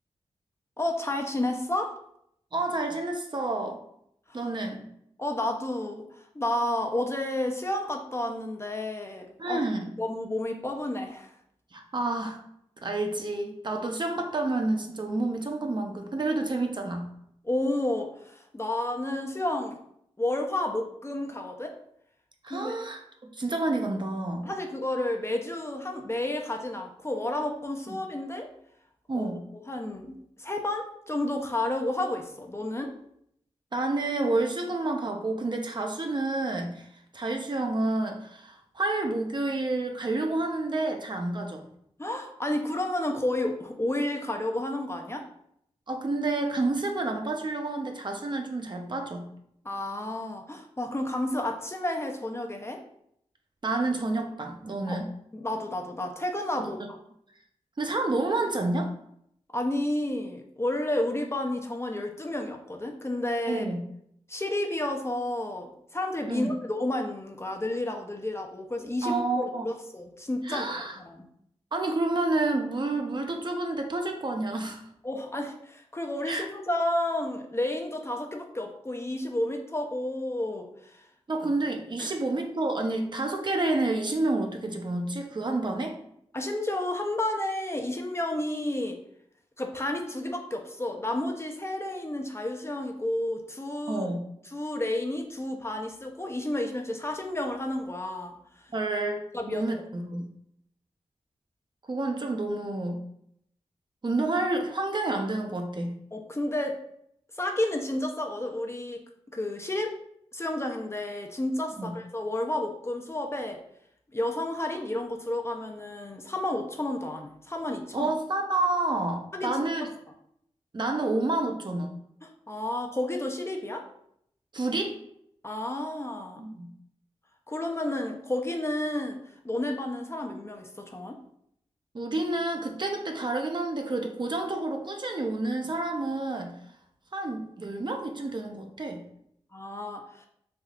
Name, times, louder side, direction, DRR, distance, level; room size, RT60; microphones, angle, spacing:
voice 1, 0.8-1.9 4.3-4.5 5.2-9.6 10.0-11.3 17.4-19.8 20.2-21.7 22.5-22.8 24.4-28.5 29.1-29.3 29.7-32.9 42.0-45.3 49.6-52.8 54.9-55.0 55.3-57.0 59.5-63.7 64.3-71.3 75.0-81.1 82.0-82.1 86.3-89.0 89.6-94.1 94.5-98.7 99.3-99.7 106.1-106.8 107.3-109.0 109.3-109.9 110.3-113.6 114.1-118.1 119.3-119.9 122.2-123.9 125.4-126.4 127.5-129.2 129.4-131.2 139.5-140.3, left 1 dB, 25° left, 3 dB, 0.5 m, -31 dB
voice 2, 2.5-3.8 4.3-4.8 9.4-9.9 11.7-12.4 12.8-17.1 22.4-24.5 27.9-28.0 29.1-29.4 33.7-36.9 37.1-41.7 45.9-49.3 53.6-55.1 56.6-56.7 57.8-58.9 63.5-63.8 66.3-66.5 69.0-69.7 70.4-71.0 71.7-74.8 76.3-76.5 81.3-86.0 93.9-94.2 98.7-100.3 101.9-103.0 104.0-106.0 111.8-111.9 117.9-119.9 120.7-121.9 124.5-124.9 126.4-126.7 131.9-136.5 137.1-139.0, right 2 dB, 40° right, 3 dB, 0.6 m, -29 dB
3.4 x 2.7 x 2.4 m, 0.72 s
cardioid pair, 40°, 11 cm